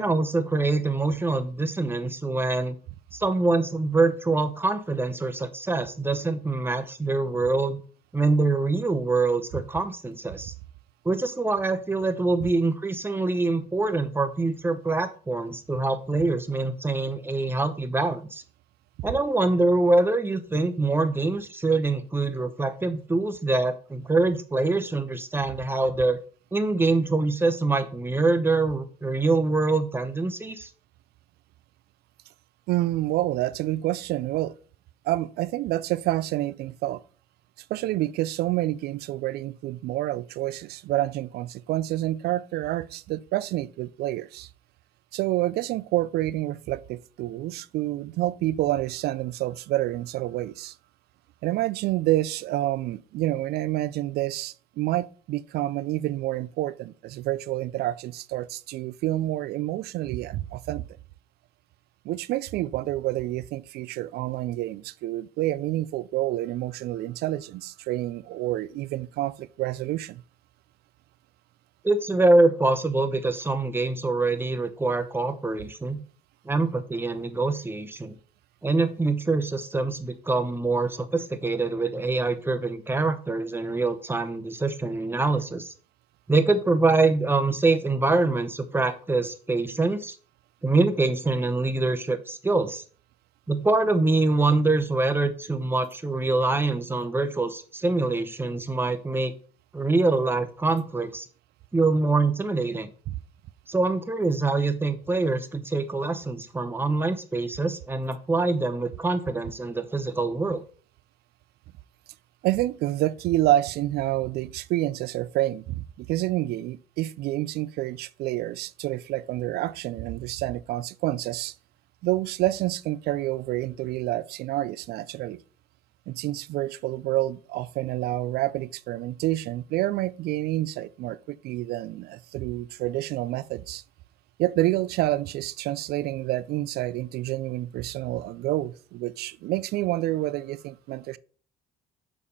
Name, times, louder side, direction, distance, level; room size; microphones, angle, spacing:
voice 1, 0.0-2.8 3.1-7.8 8.1-10.5 11.0-18.4 19.0-26.2 26.5-30.7 71.8-76.0 76.5-78.2 78.6-85.7 86.3-90.2 90.6-92.8 93.5-99.3 99.7-101.3 101.7-102.9 103.7-110.6, right 3 dB, 15° right, 0.9 m, -24 dB
voice 2, 32.7-34.5 35.0-37.0 37.7-44.5 45.1-50.8 51.4-60.9 62.0-70.2 112.4-121.5 122.0-125.4 126.1-133.8 134.4-141.2, right 15 dB, 70° right, 0.4 m, -28 dB
6.7 x 3.5 x 5.4 m
cardioid pair, 110°, 17 cm